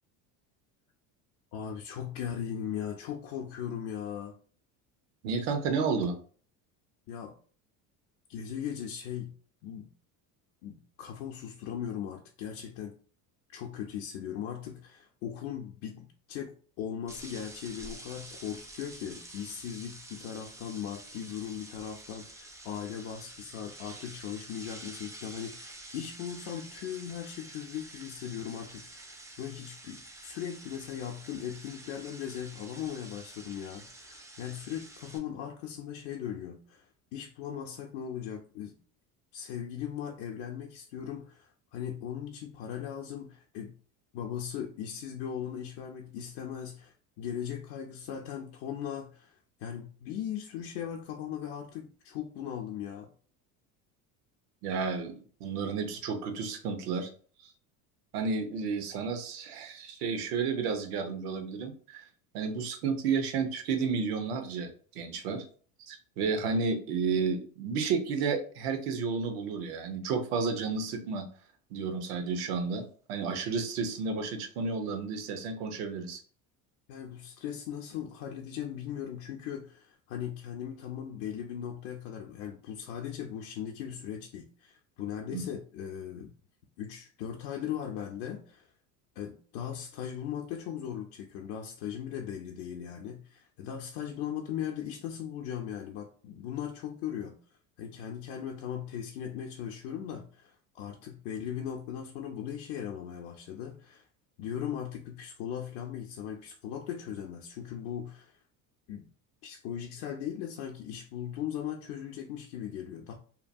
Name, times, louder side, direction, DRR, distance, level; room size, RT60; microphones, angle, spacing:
voice 1, 1.5-4.4 7.1-7.3 8.3-9.3 9.6-9.9 10.6-12.9 13.5-38.8 39.3-43.7 44.1-53.1 76.9-86.3 86.8-88.7 89.2-97.4 97.8-104.1 104.4-108.4 108.9-109.1 109.4-113.1, left 9 dB, 65° left, 1 dB, 0.6 m, -38 dB
voice 2, 5.2-6.2 54.6-55.1 55.4-57.1 58.1-62.0 62.3-65.4 65.9-71.3 71.7-76.2 85.3-85.4, right 5 dB, 80° right, 7 dB, 0.8 m, -31 dB
sound 1, 17.1-35.2, right 1 dB, 5° right, 0.3 m, -48 dB
2.8 x 2.2 x 2.6 m, 0.43 s
supercardioid pair, 95°, 46 cm